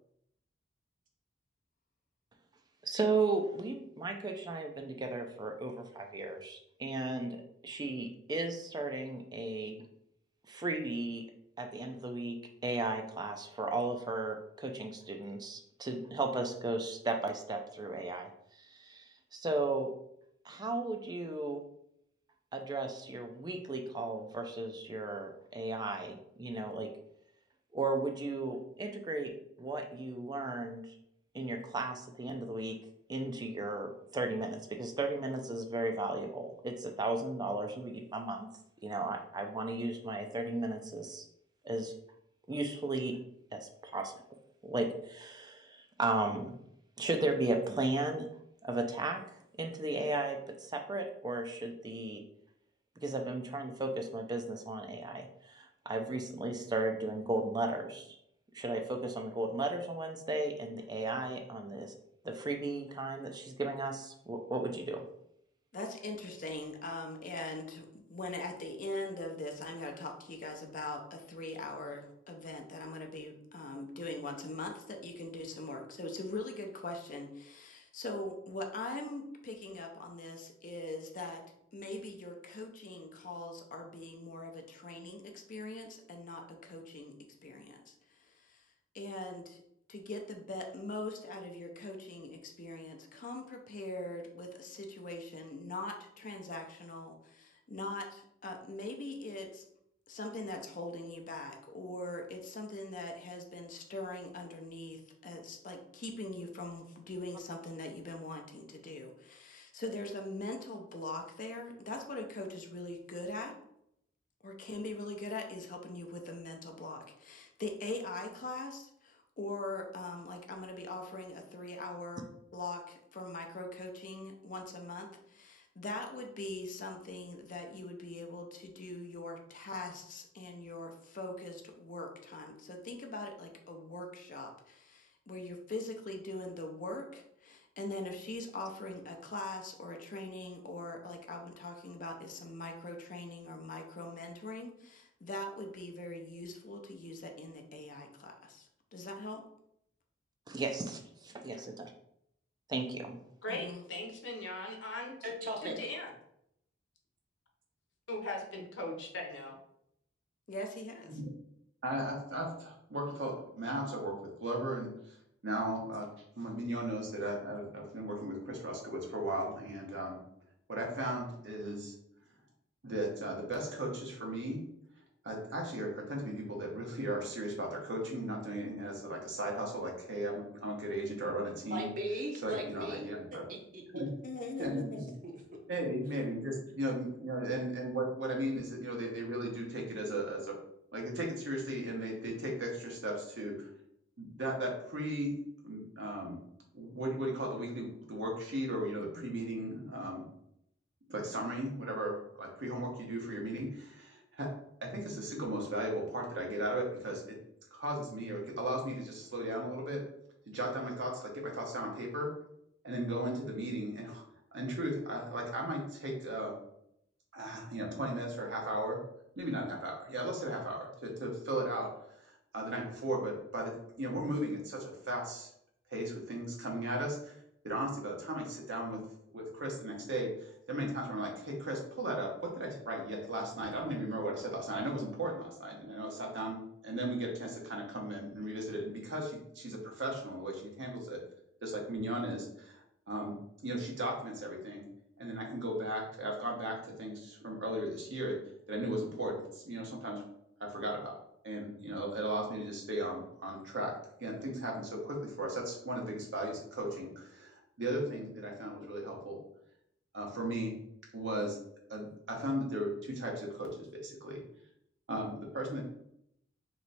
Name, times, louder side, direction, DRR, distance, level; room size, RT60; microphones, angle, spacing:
voice 1, 2.8-7.4 7.6-9.8 10.5-11.2 11.6-12.4 12.6-19.9 20.4-21.6 22.5-26.9 27.7-29.3 29.6-30.9 31.3-32.7 33.1-38.5 38.8-41.2 41.6-41.9 42.5-43.2 43.5-44.1 44.6-46.5 47.0-48.3 48.6-49.2 49.6-52.2 53.0-58.2 58.5-62.0 62.2-65.0 150.5-151.9 152.7-153.2, right 2 dB, 20° right, 5 dB, 0.4 m, -35 dB
voice 2, 65.7-81.4 81.7-87.1 87.4-88.6 88.9-89.6 89.9-99.6 100.1-113.5 114.4-122.3 122.5-148.7 148.9-149.4 151.5-151.6 153.5-153.8 160.5-161.2 184.2-185.1 199.0-199.3, left 2 dB, 45° left, 4 dB, 0.6 m, -42 dB
voice 3, 153.4-155.1 155.6-156.1 158.1-159.6, left 2 dB, 85° left, 2 dB, 0.9 m, -39 dB
voice 4, 155.2-155.9 181.7-183.8 185.2-185.4, equal, 45° right, 2 dB, 0.8 m, -39 dB
voice 5, 161.8-165.2 165.4-166.1 166.4-170.2 170.7-171.9 172.8-174.6 175.2-181.9 182.4-183.4 183.9-184.1 184.6-185.1 185.7-190.5 190.9-193.7 194.2-195.4 195.6-196.4 196.7-200.3 201.1-204.5 204.8-207.3 207.7-210.0 210.5-212.3 212.8-214.2 214.5-216.5 217.3-219.0 219.4-221.9 222.2-222.3 222.5-223.7 224.0-225.5 225.9-227.3 227.6-229.0 229.3-241.2 241.6-243.3 243.6-244.8 245.2-248.4 248.7-250.2 250.6-251.2 251.4-253.9 254.2-259.4 260.1-260.8 261.1-261.6 261.9-264.4 265.1-265.8, right 1 dB, 80° right, 0 dB, 1.1 m, -36 dB
3.2 x 3.1 x 4.0 m, 0.73 s
head